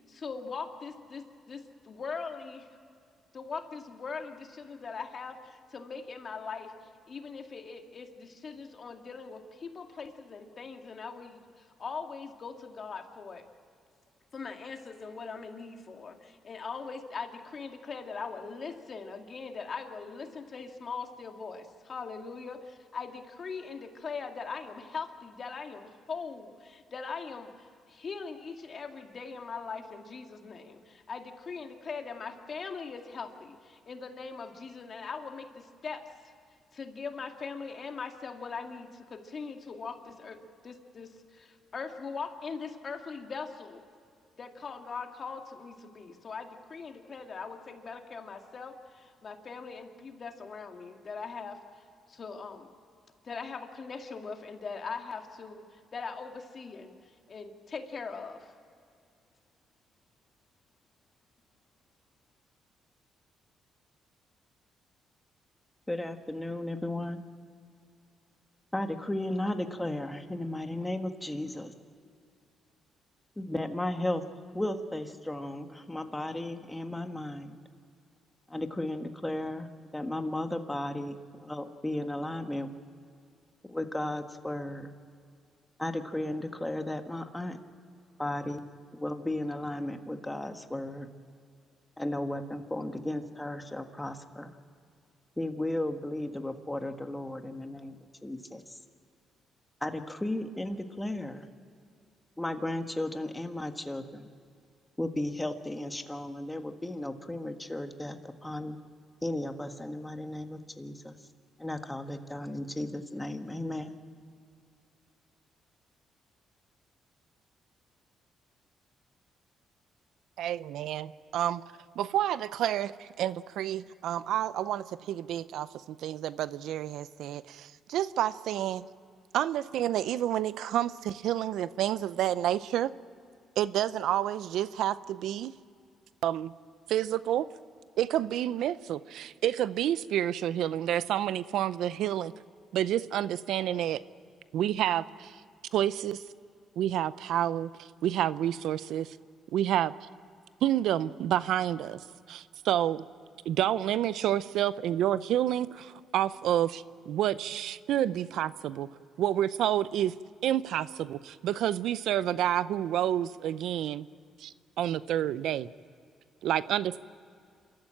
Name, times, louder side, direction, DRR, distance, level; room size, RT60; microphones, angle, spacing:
voice 1, 0.1-2.7 3.3-6.7 7.1-13.5 14.3-36.0 36.7-43.8 44.4-51.8 52.1-52.7 53.2-55.6 55.9-56.9 57.3-58.5, left 5 dB, 45° left, 4 dB, 2.3 m, -41 dB
voice 2, 65.9-67.2 68.7-71.7 73.4-74.2 74.5-77.6 78.5-82.7 83.6-84.9 85.8-87.6 88.2-88.6 88.9-91.1 92.0-94.5 95.4-98.7 99.8-101.5 102.4-104.3 105.0-108.8 109.2-111.2 111.6-114.0, left 1 dB, 10° left, 6 dB, 1.6 m, -35 dB
voice 3, 120.4-121.6 122.0-128.8 129.3-132.9 133.6-135.5 136.2-136.5 136.9-137.5 138.0-142.3 142.7-144.0 144.5-145.4 145.7-146.2 146.8-149.2 149.5-149.9 150.6-152.0 152.3-153.1 153.5-158.9 159.2-160.1 160.4-164.1 164.4-165.7 166.4-167.0, right 11 dB, 80° right, 16 dB, 0.6 m, -29 dB
27.5 x 13.5 x 8.8 m, 2.4 s
cardioid pair, 90°, 0 cm